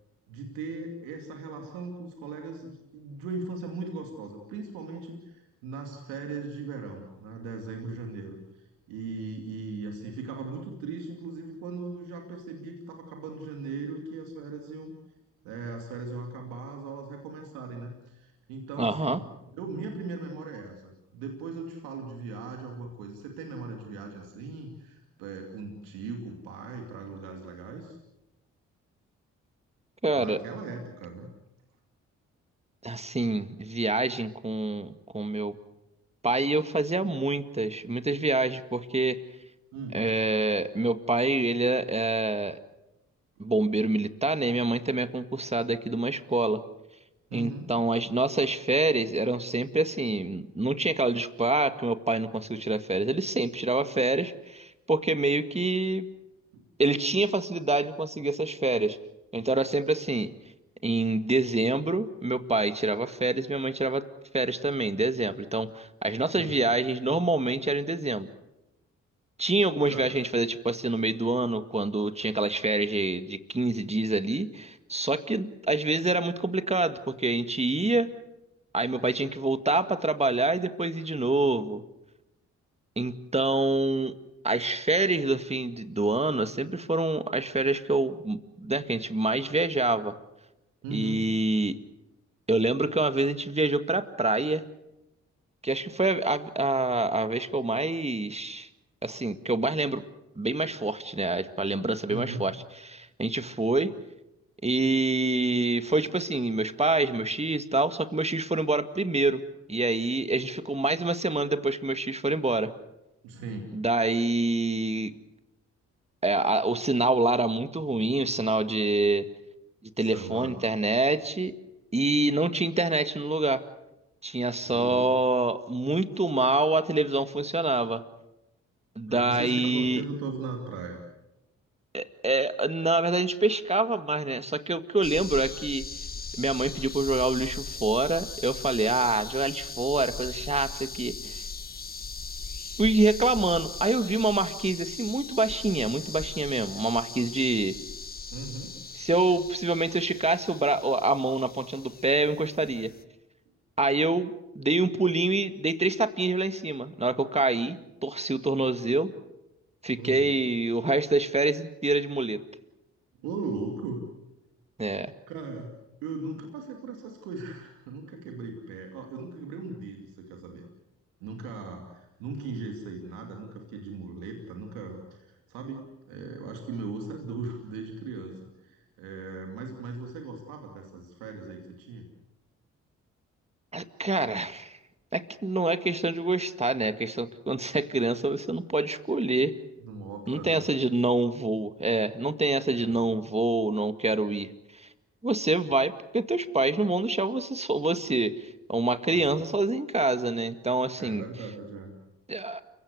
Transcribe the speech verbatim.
de ter essa relação com os colegas de uma infância muito gostosa, principalmente nas férias de verão, né, dezembro e janeiro. E, e assim, ficava muito triste, inclusive, quando já percebia que estava acabando janeiro e que as férias iam, é, as férias iam acabar, as aulas recomeçarem, né? Então, uhum. assim, eu, minha primeira memória é essa. Depois eu te falo de viagem, alguma coisa. Você tem memória de viagem assim, é, com tio, com pai, para lugares legais? Cara, Naquela época, né? assim, viagem com com meu pai, eu fazia muitas, muitas viagens, porque Hum, é, meu pai, ele é, é bombeiro militar, né? E minha mãe também é concursada aqui de uma escola. uhum, Então, as nossas férias eram sempre assim, não tinha aquela desculpa, ah, que meu pai não conseguiu tirar férias. Ele sempre tirava férias, porque meio que ele tinha facilidade em conseguir essas férias. Então era sempre assim, em dezembro, meu pai tirava férias, minha mãe tirava férias também, em dezembro. Então, as nossas sim, viagens normalmente eram em dezembro. Tinha algumas viagens que a gente fazia, tipo assim, no meio do ano, quando tinha aquelas férias de, de quinze dias ali. Só que às vezes era muito complicado, porque a gente ia, aí meu pai tinha que voltar para trabalhar e depois ir de novo. Então, as férias do fim de- do ano sempre foram as férias que eu, né, que a gente mais viajava. uhum, E eu lembro que uma vez a gente viajou pra praia, que acho que foi a, a, a vez que eu mais, assim, que eu mais lembro bem mais forte, né? A lembrança bem mais uhum, forte. A gente foi e foi tipo assim, meus pais, meus tios e tal, só que meus tios foram embora primeiro. E aí a gente ficou mais uma semana depois que meus tios foram embora. sim, Daí é, a- o sinal lá era muito ruim, o sinal de, de telefone, celular. internet, e não tinha internet no lugar. Tinha Hum. só muito mal a televisão funcionava. Aí vocês ficavam o tempo Daí, todo na praia. é, na verdade, a gente pescava mais, né? Só que o que eu lembro é que minha mãe pediu pra eu jogar o lixo fora. Eu falei, ah, jogar lixo fora, coisa chata, isso aqui. Fui reclamando. Aí eu vi uma marquise assim, muito baixinha, muito baixinha mesmo. Uma marquise de. Uhum. Se eu, possivelmente, se eu esticasse o bra... a mão na pontinha do pé, eu encostaria. Aí eu dei um pulinho e dei três tapinhas lá em cima. Na hora que eu caí, torci o tornozelo, Hum. fiquei o resto das férias inteira de muleta. Ô, louco! É. Cara, eu nunca passei por essas coisas. Eu nunca quebrei pé. Ó, eu nunca quebrei um dedo, você quer saber? Nunca, nunca engessei nada, nunca fiquei de muleta, nunca. Sabe? É, eu acho que meu osso é duro desde criança. É, mas, mas você gostava dessas férias aí que você tinha? Ah, cara, é que não é questão de gostar, né? É questão que quando você é criança você não pode escolher. Não Não opta, tem né? essa de não vou. É, não tem essa de não vou, não quero ir. Você vai porque teus pais não vão deixar você só você, uma criança sozinha em casa, né? Então, É assim, verdade, é.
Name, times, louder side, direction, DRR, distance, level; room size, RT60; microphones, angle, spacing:
voice 1, 0.3-14.9 15.4-19.2 19.5-28.0 30.1-31.3 39.7-40.0 47.3-47.7 55.6-55.7 56.5-56.6 66.3-66.5 69.9-70.1 90.8-91.3 102.1-102.4 113.2-113.8 120.0-120.5 124.6-125.1 129.1-131.0 148.3-148.8 159.9-160.4 163.2-164.0 165.3-165.7 166.0-170.6 171.2-182.1 189.8-190.6 192.7-193.0 199.1-199.4 201.0-201.9, right 4 dB, 85° right, 3 dB, 2.6 m, -38 dB
voice 2, 18.8-19.2 30.0-30.4 32.8-35.6 36.2-39.2 39.9-42.6 43.4-46.6 47.3-56.1 56.8-59.0 59.3-60.3 60.8-64.1 64.3-68.3 69.4-78.1 78.7-81.8 83.0-84.2 84.4-90.1 90.9-91.8 92.5-94.6 95.6-98.7 99.0-100.0 100.4-102.6 102.8-103.9 104.6-109.4 109.7-112.7 113.7-115.1 116.2-119.3 120.0-121.5 121.9-123.6 124.2-128.0 129.0-130.0 131.9-135.8 136.4-141.4 142.8-147.8 149.0-152.9 153.8-157.8 158.0-159.1 159.8-162.4 164.8-165.1 183.7-184.8 185.1-189.5 190.3-194.5 195.2-198.3 198.7-201.2 202.3-202.6, right 2 dB, 20° right, 11 dB, 2.0 m, -26 dB
sound 1, 135.0-153.0, left 4 dB, 30° left, 1.2 m, -39 dB
29.0 x 16.5 x 8.1 m, 0.94 s
hypercardioid pair, 40°, 33 cm